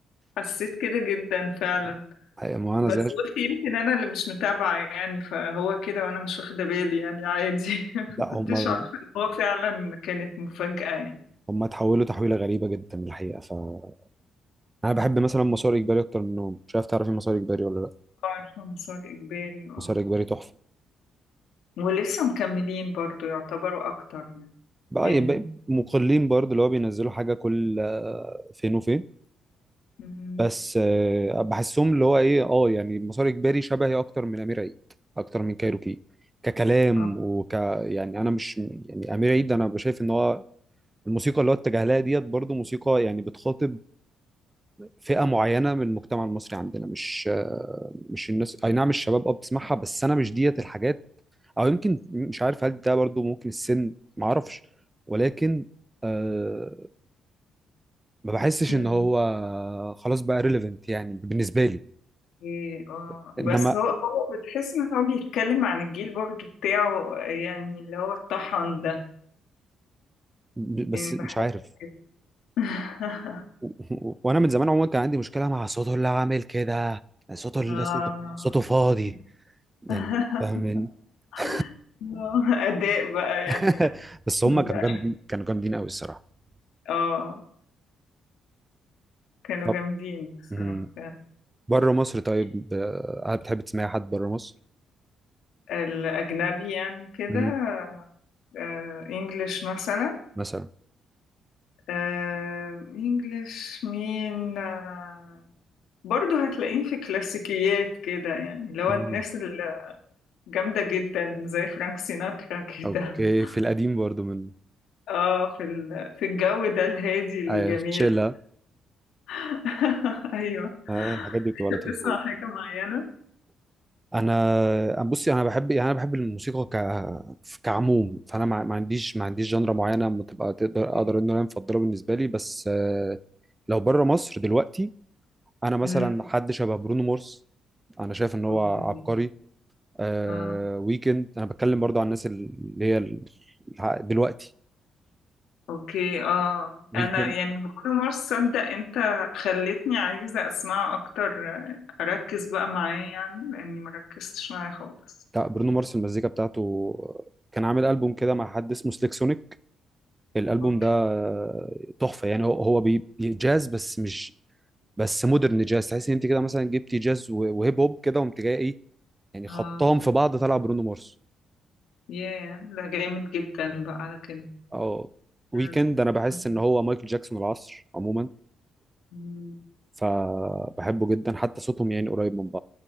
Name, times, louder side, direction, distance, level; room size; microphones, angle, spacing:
voice 1, 0.4-2.0 2.8-8.9 9.1-11.2 18.2-20.0 21.8-24.5 25.0-25.4 30.0-30.4 37.0-37.1 58.7-59.0 62.4-69.0 70.9-71.4 71.8-71.9 72.6-73.4 77.7-78.5 79.9-80.6 81.3-81.7 82.0-83.7 84.5-85.0 86.9-87.4 89.4-90.3 90.6-91.1 95.7-98.0 98.5-100.2 101.9-105.4 106.0-109.9 110.5-113.5 115.1-118.1 119.3-121.4 121.7-123.0 130.9-131.0 135.8-136.1 138.5-139.0 140.3-140.5 145.7-154.9 160.6-160.7 169.5-169.9 172.1-174.5 175.5-175.7 179.1-179.5, left 6 dB, 80° left, 2.0 m, -29 dB
voice 2, 2.4-3.1 8.2-8.8 11.5-13.9 14.8-17.9 19.8-20.5 24.9-29.0 30.4-34.7 35.2-36.0 36.4-40.4 41.1-43.8 44.8-51.0 51.6-54.6 55.1-55.7 56.0-56.9 58.2-61.8 63.1-63.7 70.6-71.6 73.6-77.0 77.3-78.0 78.4-79.2 79.8-80.1 80.4-80.9 81.4-81.6 83.5-86.2 89.7-89.8 90.5-90.9 91.7-94.5 97.3-97.5 100.4-100.7 108.9-109.2 112.8-114.5 117.5-118.3 120.9-122.2 124.1-133.2 133.7-134.9 135.6-137.4 138.0-139.3 140.0-143.3 143.8-144.5 146.9-147.3 155.3-157.2 157.5-159.4 160.3-164.3 165.0-168.7 169.3-171.1 174.7-175.1 175.5-178.3 180.0-182.6, right 2 dB, 10° right, 0.3 m, -25 dB
11.5 x 8.7 x 4.2 m
cardioid pair, 160°, 0 cm